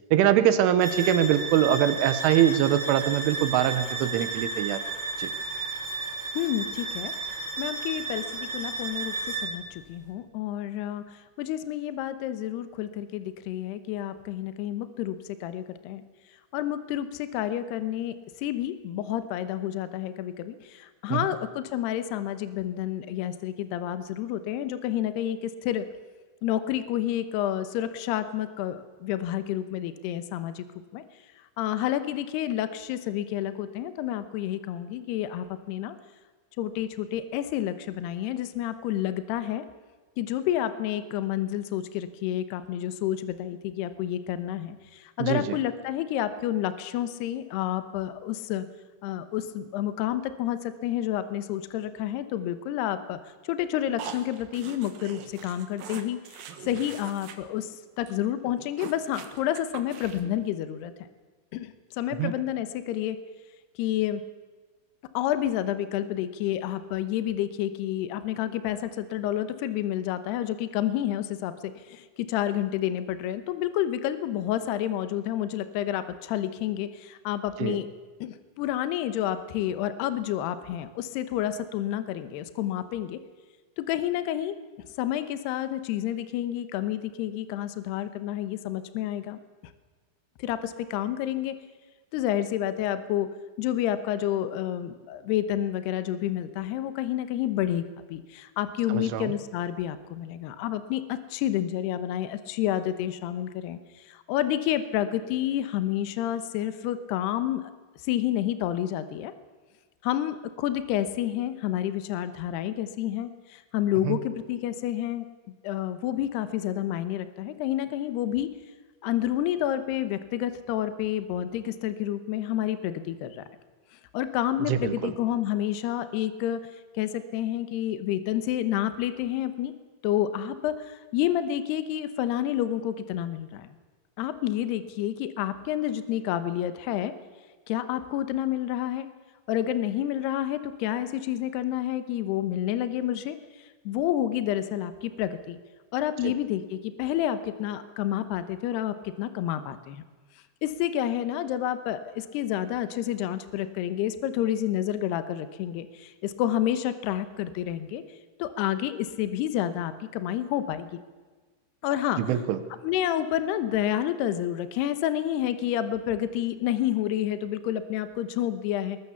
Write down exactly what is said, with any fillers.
लेकिन अभी के समय में ठीक है, मैं बिल्कुल अगर ऐसा ही ज़रूरत पड़ा तो मैं बिल्कुल बारह घंटे तो देने के लिए तैयार हूँ। जी। हुँ, ठीक है। मैं आपकी परिस्थिति को ना पूर्ण रूप से समझ चुकी हूँ और अ, मुझे इसमें ये बात ज़रूर खुल कर के दिख रही है कि आप कहीं न कहीं मुक्त रूप से कार्य करते हैं और मुक्त रूप से कार्य करने से भी बहुत फ़ायदा हो जाता है कभी-कभी। हुँ, हुँ। हाँ, कुछ हमारे सामाजिक बंधन या इस तरह के दबाव ज़रूर होते हैं जो कहीं न कहीं एक स्थिर नौकरी को ही एक अ, सुरक्षात्मक अ, व्यवहार के रूप में देखते हैं सामाजिक रूप में। अ, हालाँकि देखिए लक्ष्य सभी के अलग होते हैं, तो मैं आपको यही कहूँगी कि आप अपने ना छोटे-छोटे ऐसे लक्ष्य बनाइए जिसमें आपको लगता है कि जो भी आपने एक मंज़िल सोच के रखी है, एक आपने जो सोच बताई थी कि आपको ये करना है, अगर जी, आपको जी। लगता है कि आपके उन लक्ष्यों से आप उस अ, उस मुकाम तक पहुँच सकते हैं जो आपने सोच कर रखा है, तो बिल्कुल आप छोटे-छोटे लक्ष्यों के प्रति ही मुक्त रूप से काम करते ही सही आप उस तक ज़रूर पहुँचेंगे। बस हाँ, थोड़ा-सा समय प्रबंधन की ज़रूरत है। समय हुँ, हुँ। प्रबंधन ऐसे करिए कि और भी ज़्यादा विकल्प देखिए, आप ये भी देखिए कि आपने कहा कि पैंसठ सत्तर डॉलर तो फिर भी मिल जाता है, जो कि कम ही है उस हिसाब से कि चार घंटे देने पड़ रहे हैं। तो बिल्कुल विकल्प बहुत सारे मौजूद हैं। मुझे लगता है अगर आप अच्छा लिखेंगे, आप जी। अपनी पुराने जो आप थे और अब जो आप हैं, उससे थोड़ा-सा तुलना करेंगे, उसको मापेंगे, तो कहीं न कहीं समय के साथ चीज़ें दिखेंगी, कमी दिखेगी, कहाँ सुधार करना है ये समझ में आएगा। फिर आप उस पे काम करेंगे, तो ज़ाहिर-सी बात है आपको जो भी आपका जो अ, वेतन वग़ैरह जो भी मिलता है वो कहीं न कहीं बढ़ेगा भी। आपकी समझ उम्मीद रहा के हूँ। अनुसार भी आपको मिलेगा। आप अपनी अच्छी दिनचर्या बनाएँ, अच्छी आदतें शामिल करें और देखिए प्रगति हमेशा सिर्फ़ काम से ही नहीं तौली जाती है। हम खुद कैसे हैं, हमारी विचारधाराएँ कैसी हैं, हम हुँ, लोगों के हुँ। प्रति कैसे हैं, अ, वो भी काफ़ी ज़्यादा मायने रखता है। कहीं न कहीं वो भी अंदरूनी तौर पे, व्यक्तिगत तौर पे, बौद्धिक स्तर के रूप में हमारी प्रगति कर रहा है। और काम में जी, प्रगति बिल्कुल। को हम हमेशा एक कह सकते हैं कि वेतन से नाप लेते हैं अपनी, तो आप ये मत देखिए कि फलाने लोगों को कितना मिल रहा है। आप ये देखिए कि आपके अंदर जितनी काबिलियत है, क्या आपको उतना मिल रहा है? और अगर नहीं मिल रहा है, तो क्या ऐसी चीज़ें करना है कि वो मिलने लगे मुझे? वो होगी दरअसल आपकी प्रगति। और आप ये जी। भी देखिए कि पहले आप कितना कमा पाते थे और अब आप कितना कमा पाते हैं। इससे क्या है ना, जब आप इसकी ज़्यादा अच्छे से जांच-परख करेंगे, इस पर थोड़ी-सी नज़र गड़ा कर रखेंगे, इसको हमेशा ट्रैक करते रहेंगे, तो आगे इससे भी ज़्यादा आपकी कमाई हो पाएगी। और हाँ, जी, बिल्कुल। अपने ऊपर ना दयालुता ज़रूर रखें। ऐसा नहीं है कि अब प्रगति नहीं हो रही है तो बिल्कुल अपने आप को झोंक दिया है।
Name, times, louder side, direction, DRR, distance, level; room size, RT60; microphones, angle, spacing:
voice 1, 0.1-4.8 5.2-5.3 21.1-21.2 45.2-45.6 62.2-62.3 77.6-77.8 98.9-99.3 114.1-114.2 124.7-125.1 146.2-146.3 162.2-162.6, right 11 dB, 90° right, 11 dB, 3.6 m, -23 dB
sound 1, 0.8-9.6, right 3 dB, 25° right, 6.7 m, -33 dB
voice 2, 6.3-16.0 16.5-25.9 26.4-30.7 30.9-31.0 31.6-36.0 36.6-39.6 40.2-48.7 49.0-60.9 61.5-63.2 63.8-64.2 65.1-77.9 78.2-83.2 83.8-84.5 85.0-89.4 90.4-91.6 92.1-93.3 93.6-107.7 108.0-109.3 110.0-115.3 115.6-118.5 119.0-123.4 124.1-126.6 126.9-129.7 130.0-133.7 134.2-137.1 137.7-139.1 139.5-145.6 145.9-150.0 150.6-158.0 158.4-161.0 161.8-162.2 162.8-169.0, left 12 dB, 70° left, 11 dB, 2.9 m, -29 dB
sound 2, 54.0-57.4 57.6-57.8 58.1-58.2 58.5-60.4, right 8 dB, 60° right, 2.7 m, -42 dB
22.0 x 19.5 x 7.1 m, 1.3 s
omnidirectional pair, 5.4 m